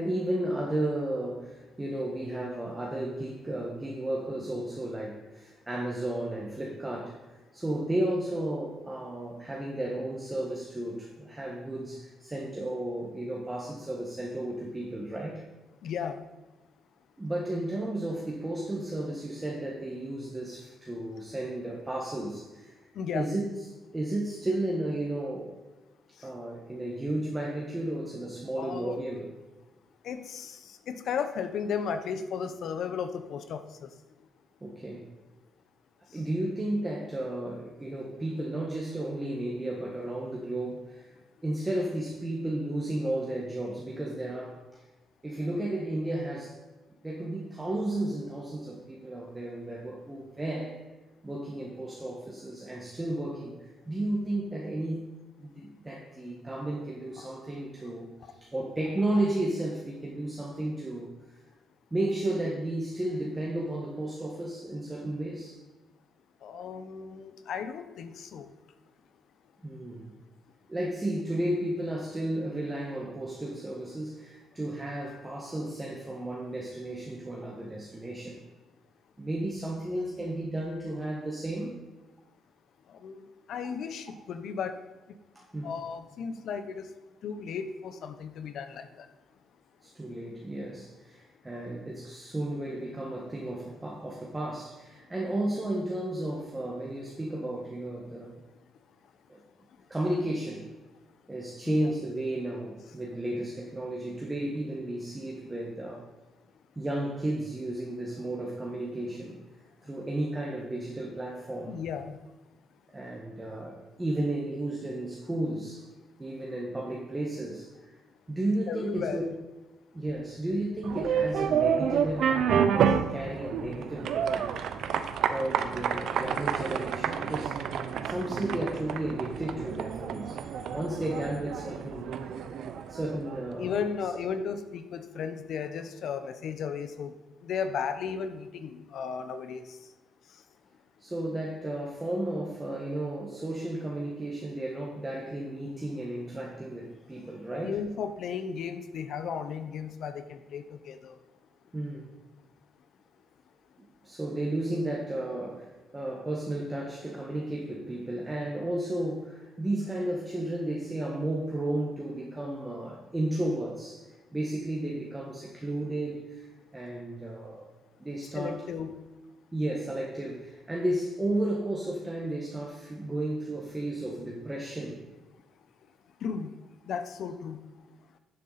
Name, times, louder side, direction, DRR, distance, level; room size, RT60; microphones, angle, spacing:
voice 1, 0.0-7.2 7.5-15.4 17.2-22.8 23.1-23.5 23.9-25.5 26.2-29.3 34.6-35.1 36.1-41.1 41.4-44.8 45.2-46.6 47.0-50.8 51.2-55.1 55.4-58.1 58.4-61.4 61.9-65.6 69.6-70.1 70.7-78.4 79.2-81.8 85.5-85.7 89.8-98.3 99.3-99.4 99.9-100.7 101.3-106.0 106.7-109.4 109.8-111.8 112.9-115.9 116.2-117.7 118.3-119.2 119.9-124.7 125.3-127.6 128.0-132.1 132.9-133.8 141.0-147.8 151.7-152.1 154.0-164.0 164.3-167.6 168.0-168.6 169.5-175.0, right 1 dB, 15° right, -3 dB, 1.7 m, -33 dB
voice 2, 15.8-16.2 22.9-23.3 28.6-29.0 30.0-33.9 57.2-57.3 66.4-68.5 82.9-84.8 85.6-86.9 87.2-89.1 101.6-101.9 111.7-112.2 118.7-119.2 131.3-131.4 133.6-137.1 137.4-139.8 147.6-151.2 168.3-168.9 176.2-176.5 176.9-177.6, left 6 dB, 70° left, 10 dB, 0.9 m, -35 dB
sound 1, 120.8-133.6, right 7 dB, 70° right, 0.7 m, -29 dB
11.5 x 6.9 x 4.3 m, 1.1 s
cardioid pair, 90°, 0 cm